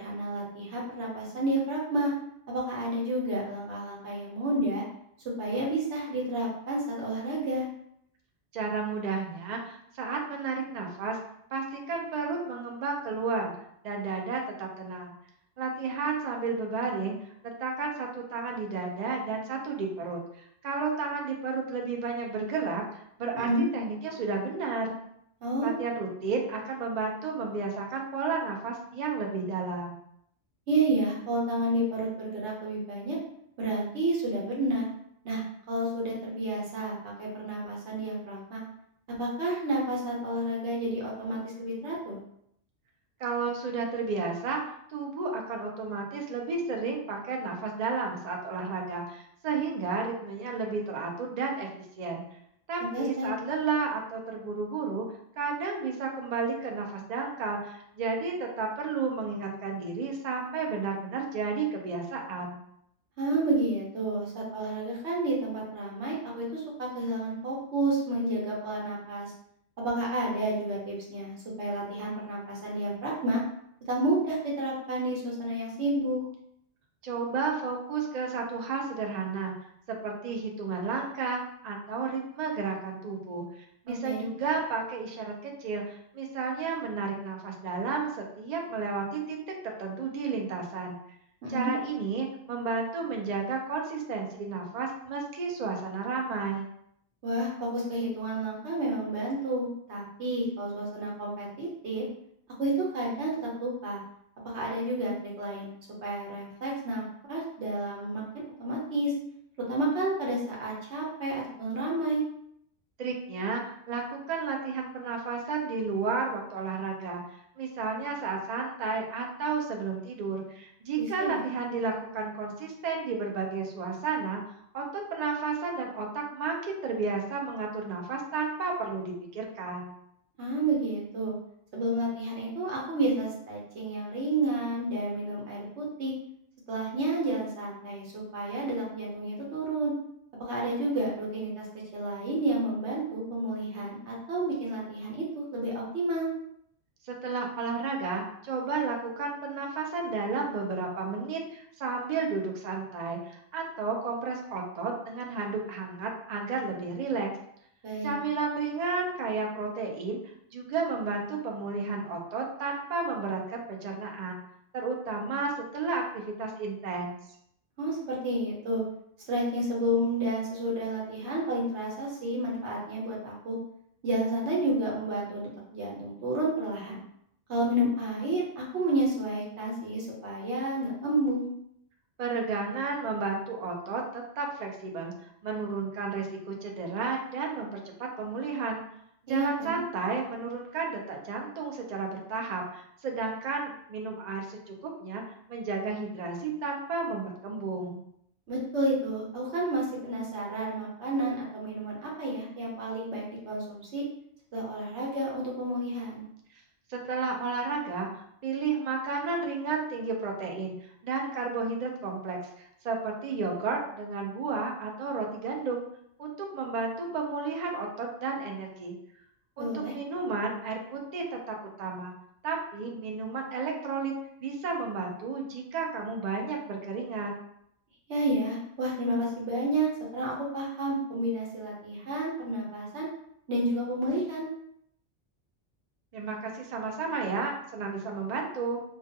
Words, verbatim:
Karena latihan pernapasan diafragma. Apakah ada juga langkah-langkah yang mudah supaya bisa diterapkan saat olahraga? Cara mudahnya, saat menarik nafas, pastikan perut mengembang keluar dan dada tetap tenang. Latihan sambil berbaring, letakkan satu tangan di dada dan satu di perut. Kalau tangan di perut lebih banyak bergerak, berarti Mm-mm. tekniknya sudah benar. Oh, Latihan rutin akan membantu membiasakan pola nafas yang lebih dalam. iya ya, kalau tangan di perut bergerak lebih banyak, berarti sudah benar. Nah, kalau sudah terbiasa pakai pernapasan diafragma, apakah napas saat olahraga jadi otomatis lebih teratur? Kalau sudah terbiasa, tubuh akan otomatis lebih sering pakai nafas dalam saat olahraga, sehingga ritmenya lebih teratur dan efisien. Tapi Pantesan. saat lelah atau terburu-buru, kadang bisa kembali ke nafas dangkal. Jadi tetap perlu mengingatkan diri sampai benar-benar jadi kebiasaan. Ah, begitu. Saat olahraga kan di tempat ramai, aku itu suka kehilangan fokus menjaga pola napas. Apakah ada juga tipsnya supaya latihan pernapasan diafragma tetap mudah diterapkan di suasana yang sibuk? Coba fokus ke satu hal sederhana, seperti hitungan langkah atau ritme gerakan tubuh. Bisa Oke. juga pakai isyarat kecil, misalnya menarik nafas dalam setiap melewati titik tertentu di lintasan. Cara Mm-mm. ini membantu menjaga konsistensi nafas meski suasana ramai. Wah, fokus ke hitungan langkah memang bantu. Tapi kalau suasana kompetitif, aku itu kadang tetap lupa. Apakah ada juga trik lain supaya refleks nafas dalam makin otomatis, terutama kan pada saat capek ataupun ramai? Triknya, lakukan latihan pernafasan di luar waktu olahraga, misalnya saat santai atau sebelum tidur. Jika Bisa ya? latihan dilakukan konsisten di berbagai suasana, otot pernafasan dan otak makin terbiasa mengatur nafas tanpa perlu dipikirkan. Ah, begitu. Sebelum latihan itu aku biasa stretching yang ringan dan minum air putih. Setelahnya jalan santai supaya detak jantungnya itu turun. Apakah ada juga rutinitas kecil lain yang membantu pemulihan atau bikin latihan itu lebih optimal? Setelah olahraga, coba lakukan pernafasan dalam beberapa menit sambil duduk santai atau kompres otot dengan handuk hangat agar lebih rileks. Baik. Camilan ringan kaya protein juga membantu pemulihan otot tanpa memberatkan pencernaan, terutama setelah aktivitas intens. Oh, seperti itu. Stretching sebelum dan sesudah latihan paling terasa sih manfaatnya buat aku. Jalan santai juga membantu detak jantung turun perlahan. Kalau minum air, aku menyesuaikan sih supaya nggak kembung. Peregangan membantu otot tetap fleksibel, menurunkan risiko cedera, dan mempercepat pemulihan. Iya Jalan kan? santai menurunkan detak jantung secara bertahap, sedangkan minum air secukupnya menjaga hidrasi tanpa membuat kembung. Betul itu. Aku kan masih penasaran makanan atau minuman apa ya yang paling baik dikonsumsi setelah olahraga untuk pemulihan. Setelah olahraga, pilih makanan ringan tinggi protein dan karbohidrat kompleks seperti yogurt dengan buah atau roti gandum untuk membantu pemulihan otot dan energi. Untuk Boleh. minuman, air putih tetap utama, tapi minuman elektrolit bisa membantu jika kamu banyak berkeringat. Iya ya. Wah, terima kasih banyak. Sekarang aku paham kombinasi latihan, pernapasan, dan juga pemulihan. Terima kasih sama-sama ya, senang bisa membantu.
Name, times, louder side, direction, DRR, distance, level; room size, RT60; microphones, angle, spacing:
voice 1, 0.0-2.1 2.5-4.8 5.4-7.7 23.3-23.7 25.4-25.8 30.7-33.2 33.6-34.9 35.2-35.4 35.7-38.6 39.1-42.2 52.8-53.3 63.2-69.3 69.8-73.4 73.9-76.2 83.9-84.3 91.4-91.7 97.2-102.0 102.6-104.0 104.4-105.7 106.0-109.1 109.7-112.2 121.0-121.4 130.4-131.3 131.7-136.1 136.7-139.9 140.4-141.6 141.9-146.3 157.8-158.1 167.8-168.8 169.3-173.6 174.0-177.0 177.5-181.5 189.3-189.8 198.5-204.0 204.5-206.3 219.6-219.9 228.1-233.1 233.5-234.5, right 1 dB, 75° right, -3 dB, 1.1 m, -30 dB
voice 2, 8.5-11.2 11.5-13.5 13.8-15.1 15.6-17.2 17.4-22.8 23.2-25.0 25.6-30.0 43.2-44.6 44.9-52.4 52.7-55.0 55.4-62.6 77.0-79.5 79.9-91.0 91.5-96.7 113.0-117.2 117.6-124.4 124.7-129.9 147.0-157.3 158.0-160.2 160.5-164.4 164.7-167.2 182.2-185.1 185.4-187.8 188.2-188.8 189.2-195.2 195.5-198.0 206.9-208.1 208.4-215.8 216.2-219.0 219.6-222.1 222.4-224.1 224.4-227.3 236.1-238.8, right 4 dB, 60° right, 0 dB, 0.4 m, -32 dB
2.3 x 2.2 x 2.6 m, 0.71 s
omnidirectional pair, 1.2 m